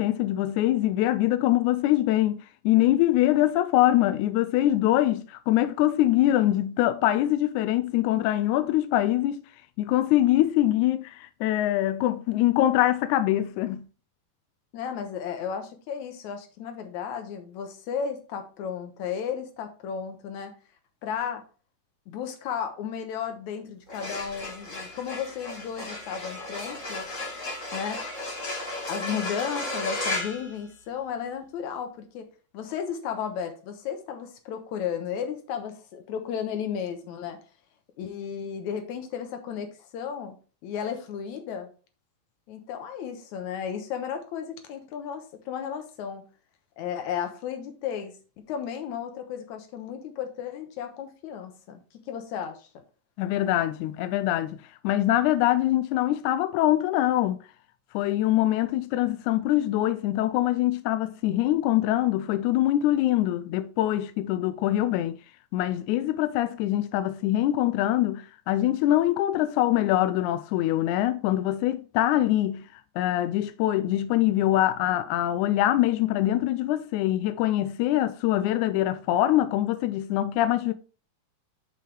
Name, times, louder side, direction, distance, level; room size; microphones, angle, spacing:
voice 1, 0.0-9.4 9.8-13.8 53.2-54.6 54.8-57.4 57.9-65.2 65.5-72.6 73.0-80.7, left 14 dB, 85° left, 1.7 m, -24 dB
voice 2, 14.7-20.5 21.0-21.4 22.1-28.1 28.9-32.3 32.5-37.4 38.0-40.4 40.6-41.7 42.5-46.2 46.8-48.2 48.5-51.8 52.1-52.7, left 7 dB, 65° left, 2.3 m, -34 dB
sound 1, 23.8-31.2, left 2 dB, 25° left, 2.0 m, -35 dB
6.1 x 5.7 x 4.7 m
omnidirectional pair, 3.8 m